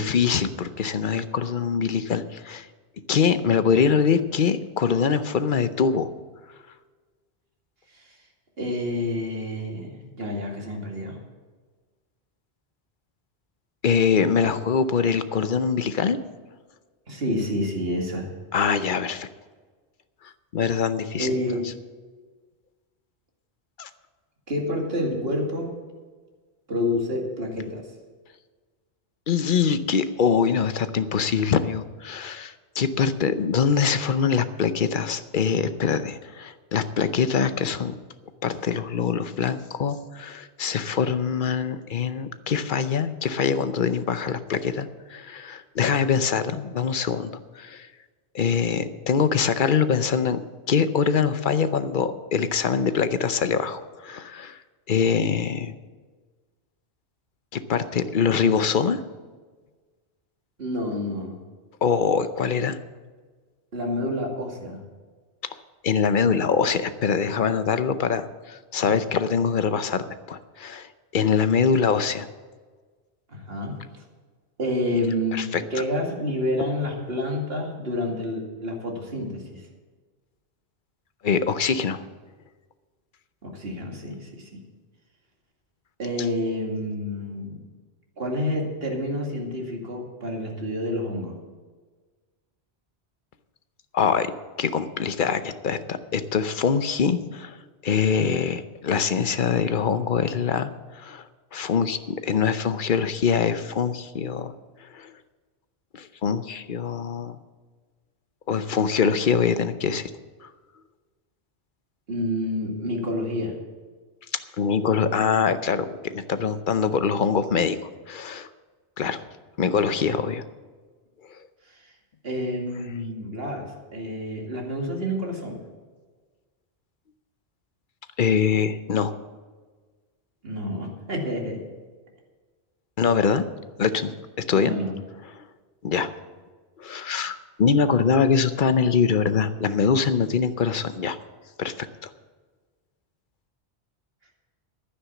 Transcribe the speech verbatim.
difícil porque ese no es el cordón umbilical. ¿Qué? ¿Me lo podría repetir? ¿Qué cordón en forma de tubo? Eh, ya, ya, que se me perdió. Eh, ¿me la juego por el cordón umbilical? Sí, sí, sí, esa. Ah, ya, perfecto. No era tan difícil eh, entonces. ¿Qué parte del cuerpo produce plaquetas? Y que hoy oh, no, está imposible, amigo. ¿Qué parte? ¿Dónde se forman las plaquetas? Eh, espérate. Las plaquetas que son parte de los glóbulos blancos se forman en... ¿Qué falla? ¿Qué falla cuando tenés bajas las plaquetas? Déjame pensar, ¿eh? Dame un segundo. Eh, tengo que sacarlo pensando en qué órgano falla cuando el examen de plaquetas sale bajo. Eh, ¿Qué parte? ¿Los ribosomas? No, no. Oh, ¿cuál era? La médula ósea. En la médula ósea, espera, déjame anotarlo para saber que lo tengo que repasar después. En la médula ósea. Ajá. Eh, Perfecto. ¿Qué gas liberan las plantas durante el, la fotosíntesis? Eh, oxígeno. Oxígeno, sí, sí, sí. Eh, ¿Cuál es el término científico para el estudio de los hongos? Ay, qué complicada que está esta. Esto es fungi. Eh, la ciencia de los hongos es la fungi, no es fungiología, es fungio. Fungio. O es fungiología, voy a tener que decir. Mm, micología. Micolo ah, claro, que me está preguntando por los hongos médicos. Claro, micología, obvio. Eh, Blas, eh, ¿las medusas tienen corazón? Eh, no. No. No, ¿verdad? ¿Estuvo bien? No. Ya. Ni me acordaba que eso estaba en el libro, ¿verdad? Las medusas no tienen corazón. Ya, perfecto.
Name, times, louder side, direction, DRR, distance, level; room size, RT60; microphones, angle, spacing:
voice 1, 0.0-2.7 3.1-6.1 13.8-16.2 18.5-19.3 20.5-21.3 23.8-23.9 29.3-37.9 38.4-47.9 48.3-50.4 50.7-54.6 54.9-55.7 57.5-59.0 61.8-62.8 65.8-70.0 70.3-70.9 71.1-72.3 75.3-75.6 81.2-82.0 93.9-94.3 94.6-97.6 97.8-101.2 101.5-104.5 104.9-105.1 105.9-107.4 108.5-110.1 110.4-110.5 114.6-117.8 118.1-118.5 119.0-119.2 119.6-120.4 128.2-129.1 133.0-133.5 133.8-134.1 134.5-134.8 135.8-136.1 136.8-141.2 141.6-142.1, left 6 dB, 55° left, 11 dB, 0.8 m, -23 dB
voice 2, 8.6-11.2 14.4-14.6 17.1-18.3 21.2-21.7 24.5-25.8 26.7-27.9 60.6-61.4 63.7-64.8 73.3-73.8 74.6-79.6 83.4-84.5 86.0-87.6 88.2-91.3 112.1-113.6 121.7-121.9 122.2-125.6 130.4-131.6 134.5-135.0, left 1 dB, 65° right, 0 dB, 2.5 m, -29 dB
11.0 x 9.8 x 7.2 m, 1.4 s
omnidirectional pair, 1.1 m